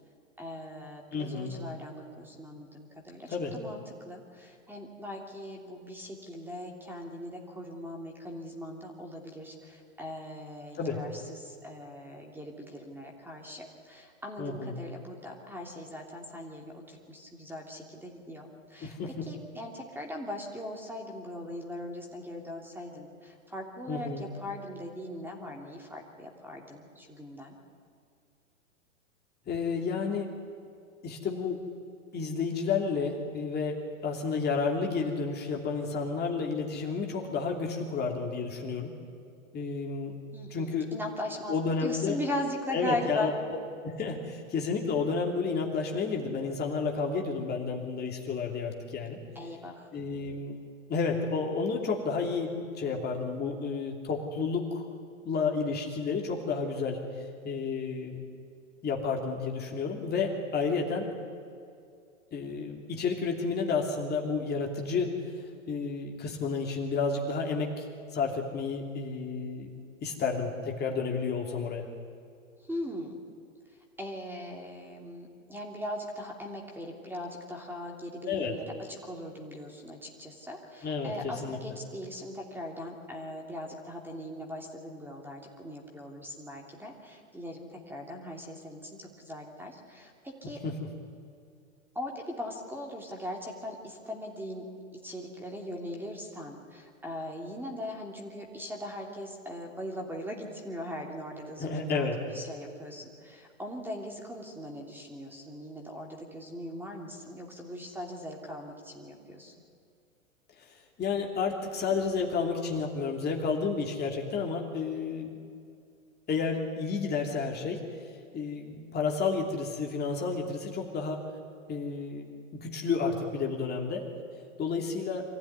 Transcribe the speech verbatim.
Eee, Hı hı. yatırımcılardan bakıyorsun anladığım kadarıyla. Çok da Tabii. mantıklı. Hem belki bu bir şekilde kendini de koruma mekanizman da olabilir, eee, Tabii. yararsız, eee, geri bildirimlere karşı. Hı Anladığım hı. kadarıyla burada her şey zaten sen yerine oturtmuşsun, güzel bir şekilde gidiyor. Peki, yani, tekrardan başlıyor olsaydın bu yola, yıllar öncesine geri dönseydin, farklı Hı olarak hı. yapardım dediğin ne var? Neyi farklı yapardın şu günden? Eee, yani, işte, bu izleyicilerle, eee, ve aslında yararlı geri dönüş yapan insanlarla iletişimimi çok daha güçlü kurardım diye düşünüyorum. Emm, Hı hı. çünkü o İnatlaşmaz diyorsun dönemde birazcık da Evet, galiba. yani, o kesinlikle o dönem böyle inatlaşmaya girdi. Ben insanlarla kavga ediyordum benden bunları istiyorlar diye artık yani. Eyvah! Emm, evet, o onu çok daha iyi şey yapardım. Bu, ııı, toplulukla ilişkileri çok daha güzel, eee, yapardım diye düşünüyorum ve ayrıyeten Eee, içerik üretimine de aslında bu yaratıcı, eee, kısmına için birazcık daha emek sarf etmeyi, iii, isterdim tekrar dönebiliyor olsam oraya. Hımm. Emm, yani, birazcık daha emek verip, birazcık daha geri Evet, bildirimlere açık olurdum diyorsun açıkçası. evet, Eee, aslında kesinlikle. geç değil, şimdi tekrardan, eee, birazcık daha deneyimle başladığın bir yolda artık bunu yapıyor olursun belki de. Dilerim tekrardan her şey senin için çok güzel gider. Peki, orada bir baskı olursa, gerçekten istemediğin içeriklere yönelirsen, eee, yine de, hani, çünkü işe de herkes, eee, bayıla bayıla gitmiyor her gün orada da Züleyha Evet. gibi bir şey yapıyorsun. Onun dengesi konusunda ne düşünüyorsun? Hani, yine de orada da gözünü yumar mısın yoksa bu işi sadece zevk almak için mi yapıyorsun? Yani, artık sadece zevk almak için yapmıyorum. Zevk aldığım bir iş gerçekten ama, eee, eğer iyi giderse her şey, eee, parasal getirisi, finansal getirisi çok daha, eee, güçlü artık bir de bu dönemde. Dolayısıyla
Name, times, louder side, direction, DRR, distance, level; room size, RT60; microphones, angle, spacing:
voice 1, 0.4-27.5 40.3-43.3 49.3-49.9 72.7-73.2 73.7-90.6 91.9-109.5, left 1 dB, 5° right, 1 dB, 3.0 m, -40 dB
voice 2, 1.1-1.5 3.3-3.5 10.8-11.0 14.4-14.8 18.8-19.3 23.9-24.2 29.5-30.3 31.0-31.6 32.1-38.9 39.5-40.2 40.5-40.9 41.5-42.2 42.7-43.3 43.8-49.2 49.9-50.5 50.9-54.8 55.2-58.2 58.8-61.1 62.3-65.1 65.7-67.9 68.1-69.7 70.0-71.9 78.2-78.5 80.8-81.6 90.6-90.7 101.6-102.2 110.6-110.7 111.0-115.4 116.3-117.8 118.3-121.2 121.7-122.2 122.5-124.0 124.6-125.2, left 5 dB, 25° left, 0 dB, 2.9 m, -31 dB
25.0 x 15.0 x 9.7 m, 2.3 s
hypercardioid pair, 110°, 40 cm